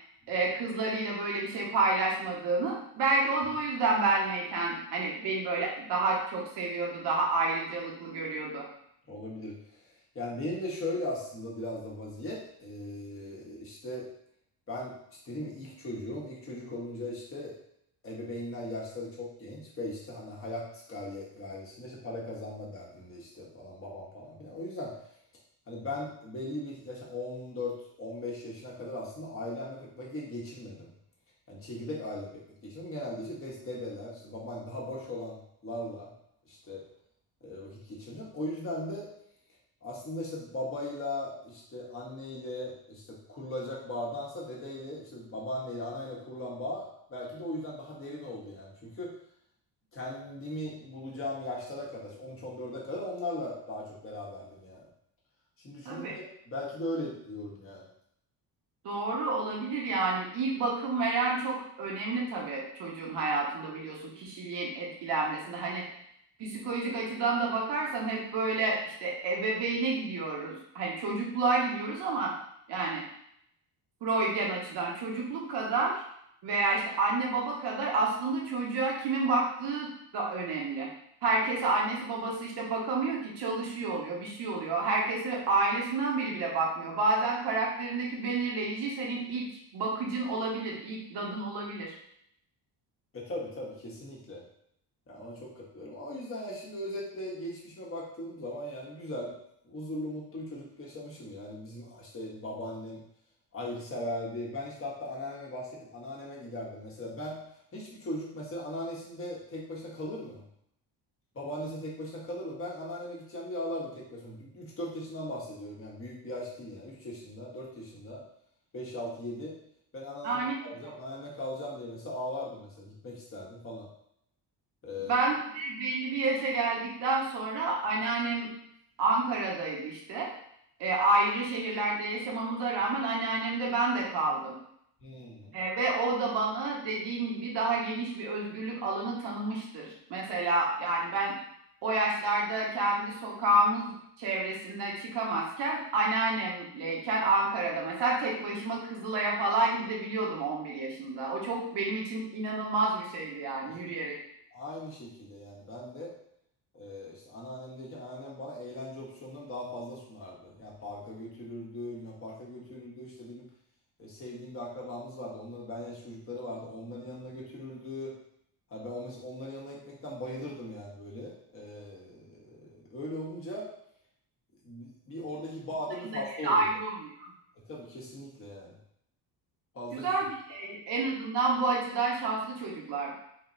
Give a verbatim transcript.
eee, kızlarıyla böyle bir şey paylaşmadığını. Belki o da o yüzden benleyken, hani, beni böyle daha çok seviyordu, daha ayrıcalıklı görüyordu. Olabilir. Yani benim de şöyle aslında biraz da vaziyet. Eee, işte ben işte dedim ya ilk çocuğum. İlk çocuk olunca işte ebeveynler yaşları çok genç ve işte hani hayat gaye, gayesinde işte para kazanma derdinde işte falan babam falan filan. O yüzden hani ben belli bir yaş on dört on beş yaşına kadar aslında ailemle pek vakit geçirmedim. Yani çekirdek aile pek vakit geçirmedim. Genelde işte des- dedeler, işte baban daha boş olanlarla işte e, vakit geçirdim. O yüzden de aslında işte babayla, işte anneyle işte kurulacak bağdansa dedeyle, işte babaanneyle, anneyle kurulan bağ belki de o yüzden daha derin oldu yani. Çünkü kendimi bulacağım yaşlara kadar, on üç on dörde kadar onlarla daha çok beraberdim yani. Şimdi Tabii. düşününce belki de öyle diyorum yani. Doğru olabilir yani. İlk bakım veren çok önemli tabii çocuğun hayatında biliyorsun kişiliğin etkilenmesinde. Hani psikolojik açıdan da bakarsan hep böyle işte ebeveyne gidiyoruz. Hani çocukluğa gidiyoruz ama yani Freudian açıdan çocukluk kadar veya işte anne baba kadar aslında çocuğa kimin baktığı da önemli. Herkese annesi babası işte bakamıyor ki çalışıyor oluyor, bir şey oluyor. Herkese ailesinden biri bile bakmıyor. Bazen karakterindeki belirleyici senin ilk bakıcın olabilir, ilk dadın olabilir. Ve tabii tabii kesinlikle. Yani ona çok katılıyorum. O yüzden ya şimdi özetle geçmişime baktığım zaman yani güzel, huzurlu, mutlu bir çocukluk yaşamışım yani. Bizim işte babaannem ayrı severdi. Ben işte hatta anneanneme bahsedip anneanneme giderdim. Mesela ben hiçbir çocuk mesela anneannesinde tek başına kalır mı? Babaannesi tek başına kalır mı? Ben anneanneme gideceğim diye ağlardım tek başına. üç dört yaşından bahsediyorum yani büyük bir yaş değil yani. üç yaşında, dört yaşında, beş altı yedi. Ben anneannemde Yani kalacağım, anneannemde kalacağım diye mesela ağlardım mesela. Gitmek isterdim falan. Ee, ben de belli bir yaşa geldikten sonra anneannem Ankara'daydı işte. E, ayrı şehirlerde yaşamamıza rağmen anneannemde ben de kaldım. hmm, E, ve o da bana dediğim gibi daha geniş bir özgürlük alanı tanımıştır. Mesela yani ben o yaşlarda kendi sokağımız çevresinden çıkamazken anneannemleyken Ankara'da mesela tek başıma Kızılay'a falan gidebiliyordum on bir yaşında. O çok benim için inanılmaz bir şeydi yani yürüyerek. Aynı şekilde yani ben de e, işte anneannemdeki annem bana eğlence opsiyonlarını daha fazla sunardı. Yani parka götürürdü, Luna Park'a götürürdü. İşte benim e, sevdiğim bir akrabamız vardı. Onların ben yaş çocukları vardı. Onların yanına götürürdü. Ha ben mesela onların yanına gitmekten bayılırdım yani böyle. E, öyle olunca bir oradaki bağ da bir farklı oluyor. Ayrı olmuyor. E tabii kesinlikle yani. Fazla Güzel bir şey. En azından bu açıdan şanslı çocuklar.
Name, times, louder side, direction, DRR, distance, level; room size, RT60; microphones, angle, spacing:
voice 1, 0.3-8.7 55.8-56.1 58.8-65.8 66.4-72.3 72.7-73.0 74.0-76.0 76.4-79.9 80.1-80.9 81.2-89.5 89.7-91.9 120.2-120.5 125.0-128.5 129.0-130.3 130.8-134.6 135.5-141.4 141.8-154.2 176.4-177.3 179.9-183.1, right 3 dB, 70° right, -2 dB, 1.3 m, -30 dB
voice 2, 9.1-14.1 14.7-15.0 15.2-17.5 18.0-24.9 25.7-30.9 31.5-36.1 36.5-36.8 37.4-39.1 39.8-49.1 49.9-54.9 55.6-57.8 93.1-94.4 95.1-99.3 99.6-103.0 103.5-107.4 107.7-110.4 111.3-118.2 118.7-119.6 119.9-123.9 124.8-125.2 135.0-135.6 140.4-140.5 154.5-156.1 156.7-163.5 164.0-168.1 168.7-173.7 174.6-176.7 177.7-178.7 179.7-180.1, left 1 dB, 30° left, -3 dB, 1.4 m, -39 dB
4.0 x 3.0 x 4.0 m, 0.72 s
cardioid pair, 130°, 42 cm